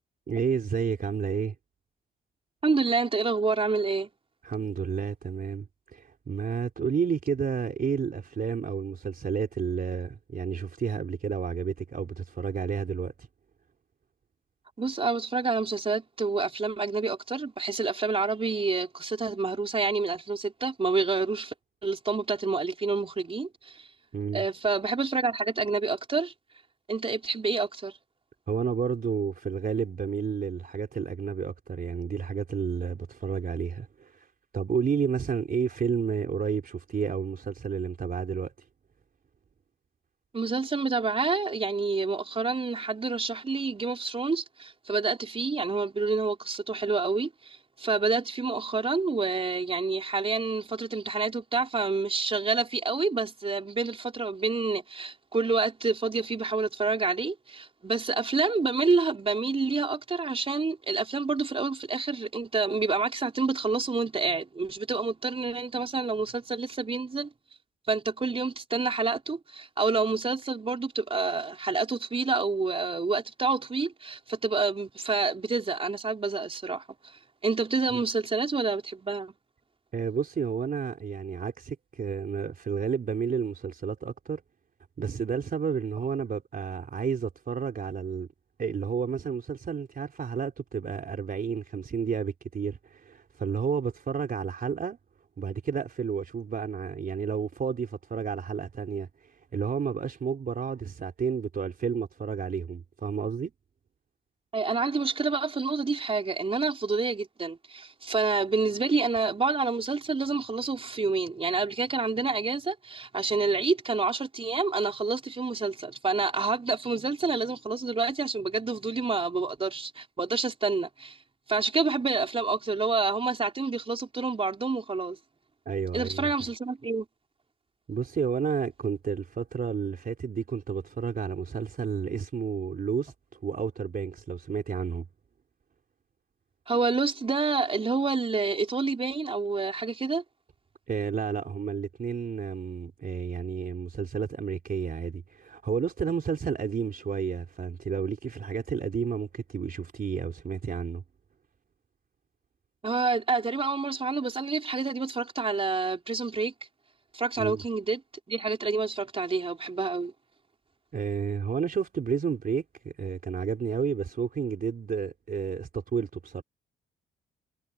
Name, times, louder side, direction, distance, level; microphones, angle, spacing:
voice 1, 0.3-1.5 4.4-5.7 5.9-13.1 24.1-24.4 28.5-34.3 34.5-38.5 79.9-84.4 85.0-88.3 88.6-95.0 95.4-99.1 99.5-103.5 125.7-126.3 127.9-133.1 133.4-135.1 140.9-151.0 157.4-157.6 160.9-166.4, right 6 dB, 45° right, 3.9 m, -31 dB
voice 2, 2.6-4.1 14.8-21.5 21.8-23.9 24.3-26.3 26.9-27.9 40.3-67.3 67.9-76.8 77.4-79.3 104.5-121.2 121.5-125.2 125.9-127.0 136.7-140.2 152.8-156.5 157.1-158.0 158.3-160.1, right 4 dB, 30° right, 4.4 m, -28 dB
cardioid pair, 90°, 20 cm